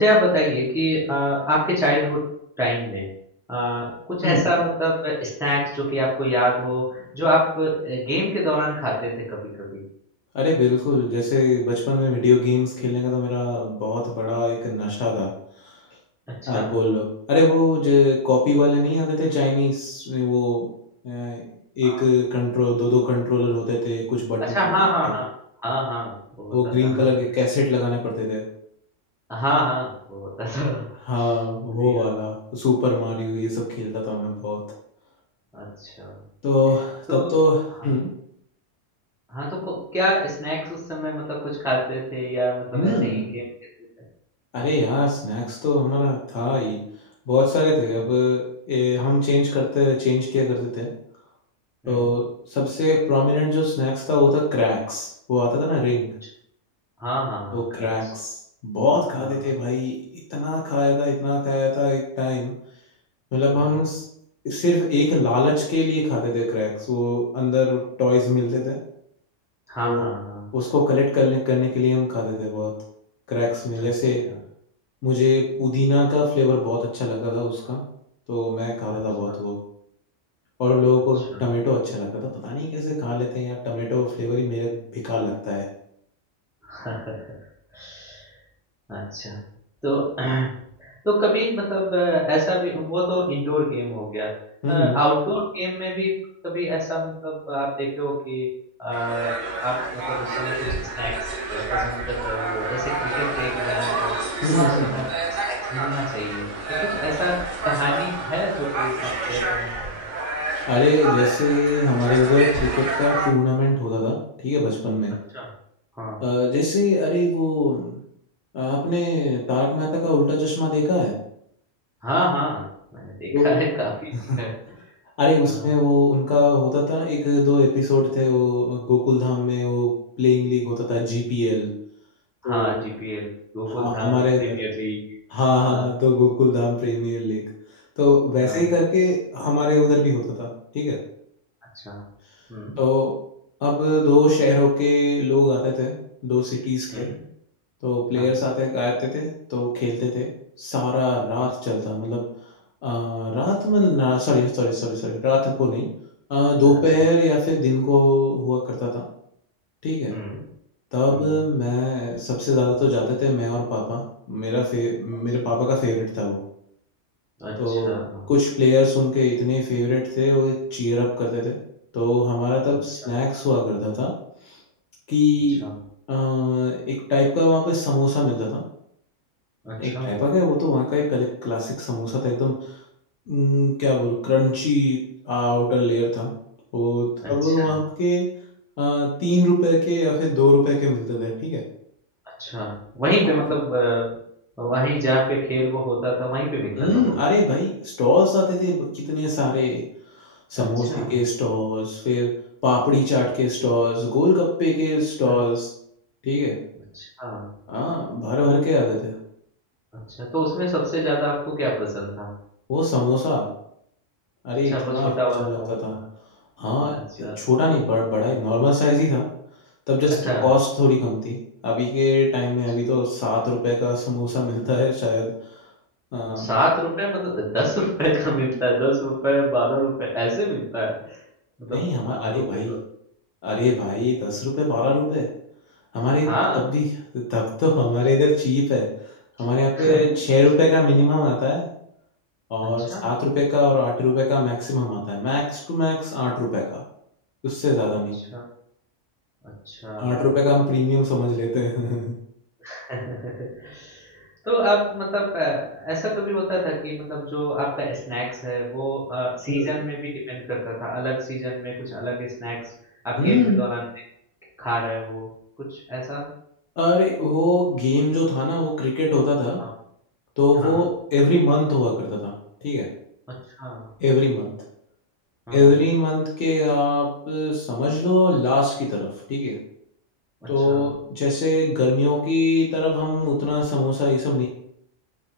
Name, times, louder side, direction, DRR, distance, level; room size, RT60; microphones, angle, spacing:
voice 1, 0.0-2.2 2.6-3.1 3.5-9.8 16.4-16.7 21.8-22.0 24.4-25.3 25.6-27.1 29.3-30.9 31.2-31.3 31.7-32.0 35.5-36.2 37.1-37.3 39.3-43.5 44.6-44.7 51.8-52.1 57.0-58.1 59.2-59.3 63.5-63.7 69.7-70.5 73.7-73.9 74.2-74.3 78.9-79.0 81.1-81.4 86.6-87.3 87.7-88.4 88.9-89.4 89.8-90.5 90.8-94.3 94.7-96.1 96.4-98.5 98.8-99.3 99.6-104.3 104.6-106.5 106.8-109.9 115.3-115.5 116.0-116.2 122.0-122.6 122.9-123.9 124.4-124.8 125.5-125.7 132.4-135.0 135.7-135.8 138.4-138.6 141.7-142.0 142.5-142.8 146.9-147.2 148.1-148.3 160.1-160.4 161.1-161.3 167.4-168.2 175.6-175.7 179.6-180.2 187.2-187.8 192.4-194.2 194.6-197.1 200.6-201.1 205.3-205.4 206.9-207.5 208.5-208.6 209.9-212.3 214.6-215.7 217.2-217.4 220.3-220.4 226.3-231.2 231.6-232.8 234.0-234.1 236.2-236.6 239.4-239.5 239.8-240.2 242.8-243.1 248.3-248.4 249.7-250.1 252.6-262.7 263.0-263.8 264.6-265.3 265.6-266.3 269.6-269.7 270.6-270.8 273.3-273.9 275.5-275.7 280.4-280.8, equal, 5° right, -5 dB, 0.4 m, -26 dB
voice 2, 10.3-15.3 15.6-15.8 16.5-20.7 21.0-21.4 21.8-24.8 25.0-25.1 26.5-28.4 31.1-34.6 36.4-38.1 42.7-43.3 44.5-46.8 47.3-50.9 51.9-56.1 57.5-62.5 63.3-64.1 64.4-68.8 69.8-70.1 70.5-72.7 73.3-74.2 75.0-77.8 78.3-79.6 80.6-85.7 94.6-95.0 104.4-105.0 110.7-115.1 116.2-117.9 118.5-121.1 123.3-123.6 124.1-124.4 125.2-129.9 130.2-131.7 132.4-132.8 133.8-134.5 135.3-137.4 138.0-140.5 140.7-141.0 142.8-143.1 143.6-146.0 146.2-147.1 147.8-150.3 150.6-152.2 152.8-155.9 156.3-159.0 159.8-160.1 160.9-166.4 167.6-167.9 168.3-171.6 171.9-174.1 174.4-174.6 175.1-175.6 176.1-178.6 179.8-182.8 183.3-185.0 185.3-186.3 186.7-188.3 188.8-191.6 193.2-193.5 196.8-199.8 200.2-202.3 202.6-205.7 206.2-206.5 207.7-209.1 212.7-213.5 214.4-215.1 215.4-216.0 216.6-216.9 217.4-219.3 219.9-220.1 220.4-225.3 226.1-226.5 231.7-232.7 233.4-235.3 235.9-236.3 236.5-236.8 237.1-238.9 239.4-241.7 242.5-246.8 247.4-248.2 250.0-252.2 259.5-259.7 263.2-263.6 266.8-269.6 270.4-272.3 272.6-272.9 274.0-274.5 275.5-279.6 280.5-284.5, left 2 dB, 70° left, -3 dB, 0.8 m, -21 dB
sound 1, 98.9-113.3, right 3 dB, 70° right, 0.9 m, -28 dB
2.4 x 2.4 x 2.7 m, 0.70 s
omnidirectional pair, 1.3 m